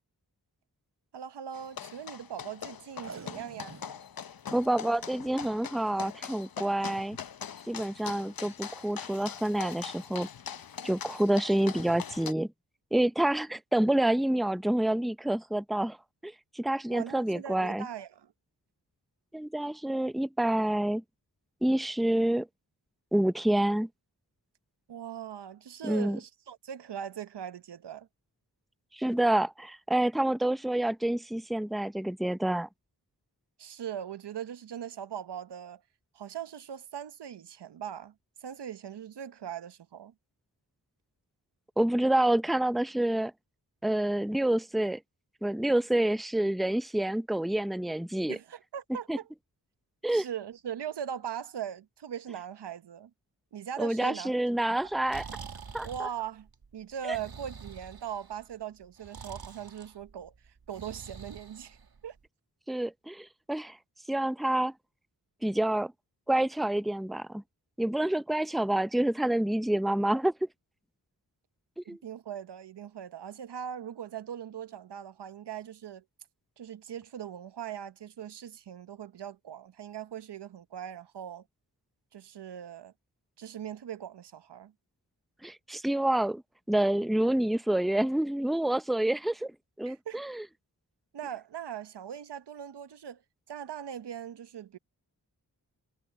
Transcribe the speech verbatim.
h e l l o h e l l o 请问你的宝宝最近怎么样呀？我宝宝最近很好，他很乖，基本上都不哭，除了喝奶的时候，就哭的声音比较急，因为他等不了一秒钟，要立刻喝到，其他时哇，间特别那现在多乖。大呀？现在是一百一十五天，哇，就是嗯，是这种最可爱、最可爱的阶段。是的，哎，他们都说要珍惜现在这个阶段，是，我觉得就是真的小宝宝的，好像是说三岁以前吧，三岁以前就是最可爱的时候。我不知道，我看到的是，呃，六岁，不，六岁是人嫌狗厌的年纪。是是，六岁到八岁，特别是男孩子。你家的我们家是男孩是子吗？男孩，哇，你这过几年到八岁到九岁的时候，好像就是说狗狗都闲的年纪。是，哎，希望他比较乖巧一点吧，也不能说乖巧吧，就是他能理解妈妈。一定会的，一定会的。而且他如果在多伦多长大的话，应该就是就是接触的文化呀，接触的事情都会比较广。他应该会是一个很乖，然后就是知识面特别广的小孩儿。希望能如你所愿，如我所愿。如那那想问一下，多伦多就是加拿大那边，就是比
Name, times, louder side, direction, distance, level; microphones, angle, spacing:
voice 1, 1.1-3.8 16.9-18.3 24.9-28.1 33.6-35.8 36.1-38.1 38.4-40.1 48.3-49.3 50.1-53.1 53.5-54.4 54.7-54.9 55.8-61.8 62.0-62.2 71.8-76.0 76.6-81.4 82.1-82.9 83.4-84.7 89.9-90.2 91.1-93.2 93.5-94.8, right 9 dB, 85° right, 0.8 m, -40 dB
sound 1, 1.5-12.3, left 7 dB, 60° left, 0.8 m, -42 dB
Packing tape duct tape, 2.9-4.0 4.4-4.5 4.6-4.7 5.3-5.6 6.6-6.9 7.5-7.6, right 3 dB, 40° right, 2.8 m, -47 dB
voice 2, 4.5-7.2 7.7-10.3 10.8-12.5 12.9-16.0 16.2-17.9 19.3-21.0 21.6-22.5 23.1-23.9 25.8-26.2 28.9-32.7 41.8-43.3 43.8-45.0 45.4-48.4 49.1-49.2 50.0-50.2 53.8-55.3 55.7-55.9 57.0-57.2 62.7-63.8 64.1-64.7 65.4-65.9 66.3-67.4 67.8-70.3 71.8-72.0 85.4-86.4 86.7-89.5 89.8-90.4, right 1 dB, ahead, 0.6 m, -28 dB
Breathing, 54.8-62.2, right 6 dB, 65° right, 1.9 m, -47 dB
cardioid pair, 40°, 40 cm